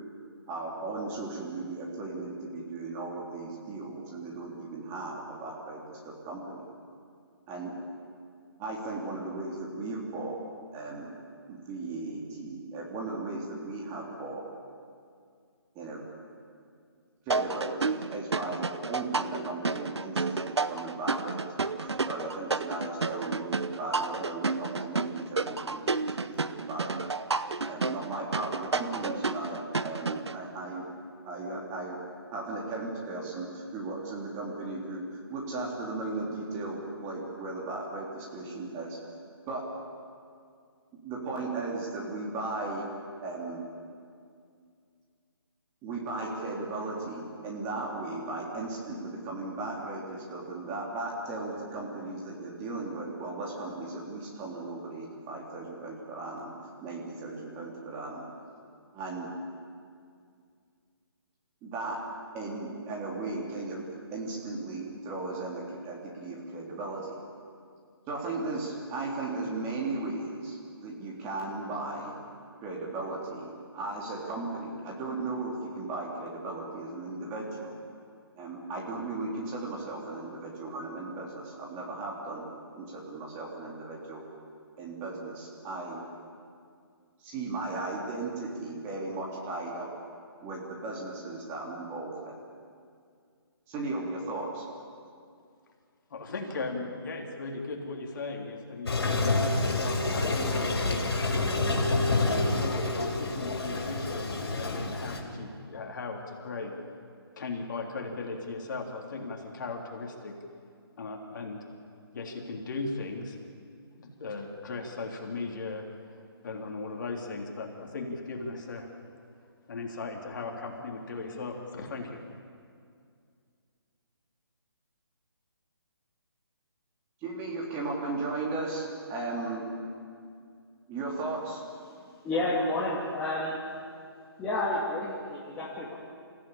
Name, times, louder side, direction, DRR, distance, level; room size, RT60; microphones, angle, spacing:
voice 1, 0.5-6.6 7.5-7.8 8.6-10.4 10.7-11.1 11.5-14.4 15.7-16.0 17.2-27.0 27.6-30.8 31.2-32.0 32.3-35.0 35.3-39.0 39.5-39.6 41.0-42.8 43.2-43.6 45.8-58.2 58.9-59.3 61.6-62.0 62.3-67.1 68.1-72.1 72.6-77.7 78.3-82.4 82.7-84.2 84.8-86.0 87.2-89.9 90.4-92.3 93.7-94.7 127.2-129.6 130.9-131.6, right 2 dB, 15° right, -2 dB, 3.5 m, -36 dB
crazy electro synth, 17.3-30.4, right 4 dB, 85° right, 1.0 m, -31 dB
voice 2, 96.1-101.0 101.8-106.8 107.4-110.3 111.0-111.6 112.1-113.4 114.0-115.9 116.4-118.9 119.7-122.2, left 3 dB, 50° left, 1 dB, 3.5 m, -37 dB
Toilet flush, 98.9-105.2, left 2 dB, 70° left, 5.2 m, -28 dB
voice 3, 132.2-133.6 134.4-135.9, left 2 dB, 10° left, -8 dB, 2.7 m, -30 dB
28.0 x 15.5 x 8.8 m, 2.3 s
figure-of-eight pair, 155°, 14 cm